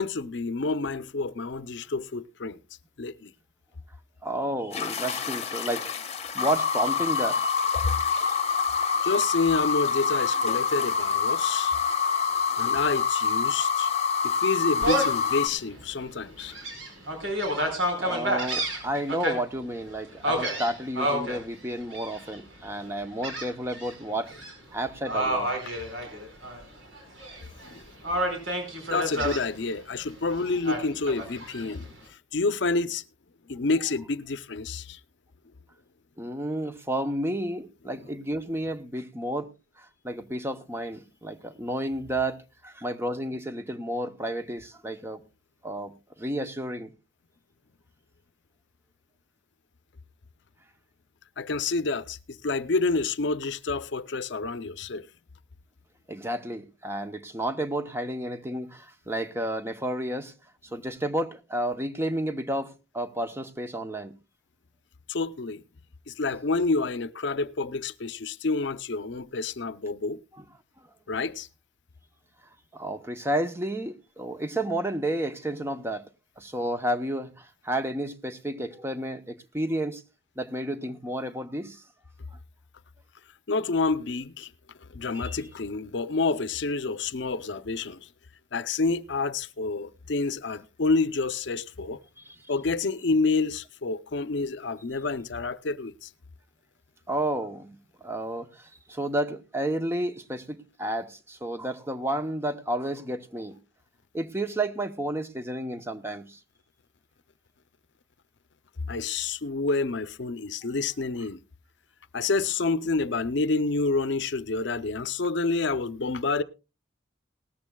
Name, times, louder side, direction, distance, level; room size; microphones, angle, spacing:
voice 1, 0.0-2.6 3.0-3.3 9.0-11.8 12.6-13.9 14.2-16.5 27.6-27.8 28.9-31.9 32.3-33.0 33.5-35.0 51.4-55.0 65.1-65.6 66.1-70.2 71.1-71.5 83.5-84.5 84.9-88.0 88.5-92.0 92.5-96.1 108.9-111.4 112.1-116.4, left 3 dB, 65° left, 0.6 m, -28 dB
voice 2, 4.2-5.9 6.3-7.6 8.2-8.4 17.9-24.3 24.7-25.5 36.2-39.5 39.8-45.2 45.6-46.9 56.1-60.3 60.7-64.2 70.4-70.5 72.7-76.1 76.4-80.0 80.4-81.8 85.1-85.4 92.2-92.5 97.1-97.8 98.0-103.6 104.1-106.4, right 1 dB, 10° right, 0.8 m, -31 dB
sound 1, 4.7-15.5, left 6 dB, 35° left, 1.1 m, -26 dB
Gull seagull, 14.8-15.3 15.8-15.9 16.4-19.3 20.2-21.4 21.9-22.4 23.2-23.9 24.3-24.5 25.1-26.6 27.0-27.7 28.0-29.4 30.7-31.7, right 1 dB, 85° right, 4.8 m, -29 dB
18.5 x 13.5 x 2.3 m
head